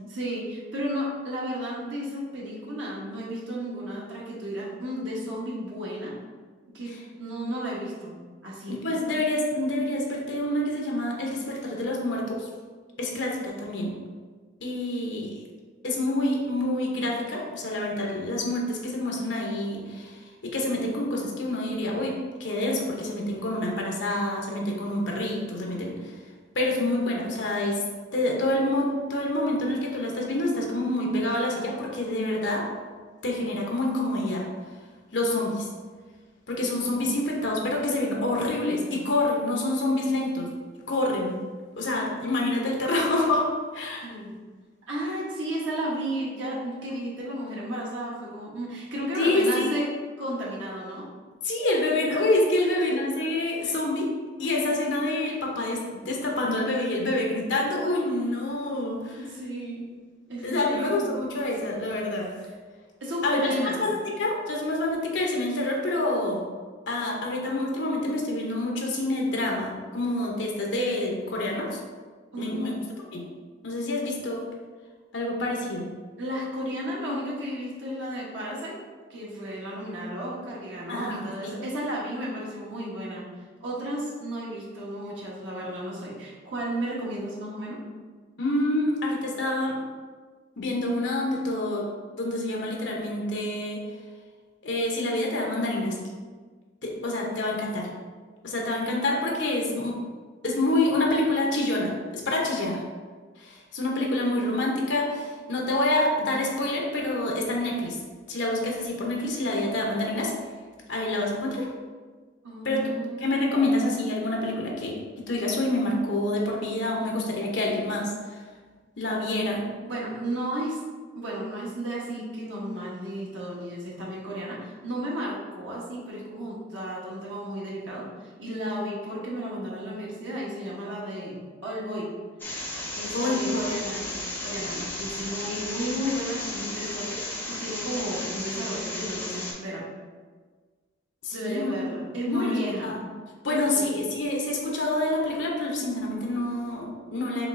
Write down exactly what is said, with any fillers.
Sí, pero no, la verdad de esas películas no he visto ninguna otra que tú digas, "Mm, de zombie buena, que no, no la he visto. Así. Pues deberías, deberías verte una que se llama El despertar de los muertos. Es clásica también. Y es muy, muy gráfica. O sea, la verdad, las muertes que se muestran ahí y que se meten con cosas que uno diría, uy, qué denso, porque se meten con una embarazada, se meten con un perrito, se meten. Pero es muy buena. O sea, es te- todo el, mo- todo el momento en el que tú la estás viendo, estás como muy pegado a la silla porque de verdad te genera como incomodidad los zombies. Porque son zombies infectados, pero que se ven horribles y corren, no son zombies lentos, corren. O sea, imagínate el terror. Mm. Ah, sí, esa la vi, ya que dijiste la mujer embarazada, fue como, mm, creo que el bebé Sí, sí, nace contaminado, ¿no? sí, el bebé, no, es que el bebé nace zombie y esa escena del papá des- destapando al bebé y el bebé gritando, uy, no. O Sí, sea, a mí me este, gustó mucho esa, la verdad. son A ver, yo soy más buenas. fanática, yo soy más fanática del cine de terror, pero ah, ahorita últimamente me estoy viendo mucho cine drama, como de estas de coreanos. Me, me Ujú. gusta también. No sé si has visto algo parecido. Las coreanas, la única que he visto es la de Parasite, que fue la nominada al Oscar, que ganó y Ah, todo eso. sí. Esa la vi, me pareció muy buena. Otras no he visto, no muchas, la verdad, no sé. ¿Cuál me recomiendas más o menos? Mm, ahorita estaba viendo una donde todo, donde se llama literalmente eh, Si la vida te da mandarinas. Te- o sea, te va a encantar. O sea, te va a encantar porque es, mu- es muy una película chillona. Es para chillar. Es una película muy romántica. No te voy a dar spoiler, pero está en Netflix. Si la buscas así por Netflix y la vida te da mandarinas, ahí la vas a encontrar. Pero tú, ¿qué me Mm, recomiendas así? ¿Alguna película que, que tú digas, uy, me marcó de por vida o me gustaría que alguien más la viera? bueno, no es, bueno, no es de así que normal de estadounidense, es también coreana. No me marcó así, pero es como trata un tema muy delicado. Y la vi porque me la mandaron en la universidad y se llama la de All Boy. Es Old también Boy. coreana, coreana. Es muy, muy, muy buena, muy interesante y tiene como un desarrollo que uno no se espera. Sí, Deberías verla. Es no muy la he vieja. escuchado. Bueno, Sí. sí, sí, sí he escuchado de la película, pero sinceramente no, no la he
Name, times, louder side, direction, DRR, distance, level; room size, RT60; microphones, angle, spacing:
voice 1, 0.0-6.2 6.7-8.8 44.0-44.4 44.9-51.1 52.7-53.0 53.6-53.8 59.1-60.0 60.3-61.1 63.0-63.8 72.3-72.8 76.2-78.8 79.1-83.2 83.6-87.8 112.4-113.5 119.8-120.8 121.1-131.4 131.6-132.1 133.0-139.9 141.3-143.0 143.5-143.9, equal, 85° right, -5 dB, 1.2 m, -33 dB
voice 2, 8.7-12.5 13.0-13.9 14.6-15.4 15.8-26.2 26.5-27.8 28.1-32.7 33.2-34.5 35.1-35.7 36.5-40.5 40.9-41.4 41.8-43.4 43.7-44.1 49.2-49.7 51.4-54.1 54.4-59.2 60.4-62.3 63.2-66.4 66.9-71.8 72.4-72.7 73.1-73.3 73.6-74.4 75.1-75.9 80.9-81.5 88.4-89.8 90.6-91.9 92.2-93.8 94.6-96.0 96.8-97.9 98.4-100.0 100.4-102.8 103.4-108.0 108.3-110.3 110.9-111.7 112.6-115.0 115.3-118.4 119.0-119.6 133.1-133.7 141.2-141.7 142.2-142.5 142.8-143.1 143.4-147.5, left 1 dB, 70° left, -1 dB, 0.8 m, -27 dB
sound 1, 132.4-139.5, left 1 dB, 10° left, 0.7 m, -34 dB
5.1 x 3.3 x 2.6 m, 1.5 s
head